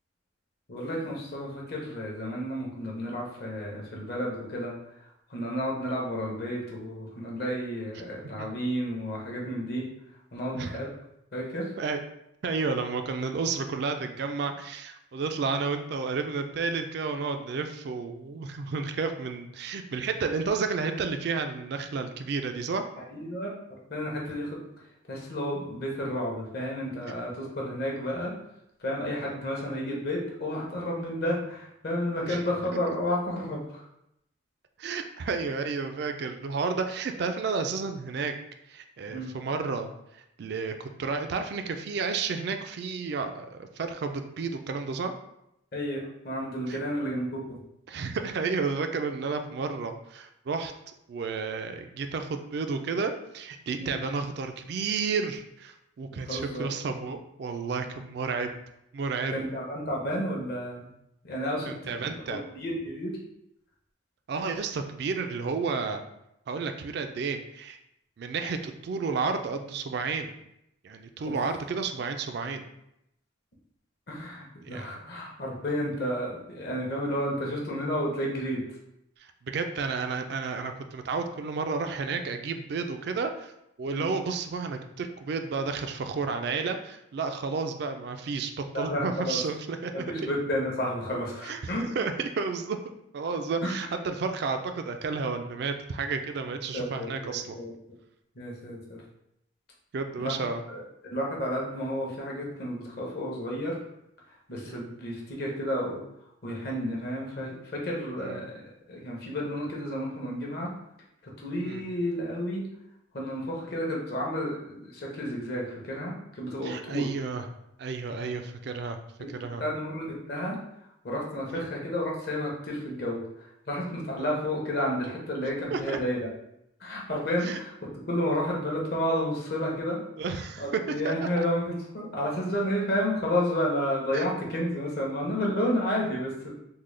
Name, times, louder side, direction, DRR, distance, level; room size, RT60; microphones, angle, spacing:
voice 1, 0.7-4.8 5.3-9.9 10.3-10.9 11.3-11.7 23.0-23.5 23.9-24.6 25.1-28.3 28.8-33.8 39.1-39.3 45.7-46.0 46.2-47.3 53.7-54.0 56.2-56.7 59.3-60.9 61.2-63.1 71.2-71.3 74.1-78.7 83.9-84.1 88.7-89.4 89.9-91.9 93.6-93.9 96.7-97.7 98.4-99.0 100.2-103.8 104.5-106.0 106.4-110.7 111.4-112.7 113.1-117.1 119.2-120.6 121.0-126.3 126.8-130.0 130.6-136.5, equal, 50° left, -2 dB, 0.7 m, -31 dB
voice 2, 12.4-22.8 29.2-29.4 32.2-32.4 34.8-38.3 38.7-39.9 40.1-45.1 46.7-46.8 47.9-50.7 51.1-58.5 58.9-59.3 61.7-62.4 64.3-66.0 66.5-67.8 68.2-70.3 70.8-72.6 74.6-74.9 79.4-83.5 83.8-90.3 91.4-92.8 93.1-97.6 99.9-100.6 104.7-104.9 108.2-108.5 111.6-111.8 116.6-117.5 117.8-119.0 119.3-119.6 121.5-121.7 124.2-124.3 125.7-126.0 127.4-127.6 130.2-131.4 134.1-134.2, right 4 dB, 55° right, 7 dB, 0.3 m, -31 dB
3.7 x 2.1 x 3.2 m, 0.80 s
head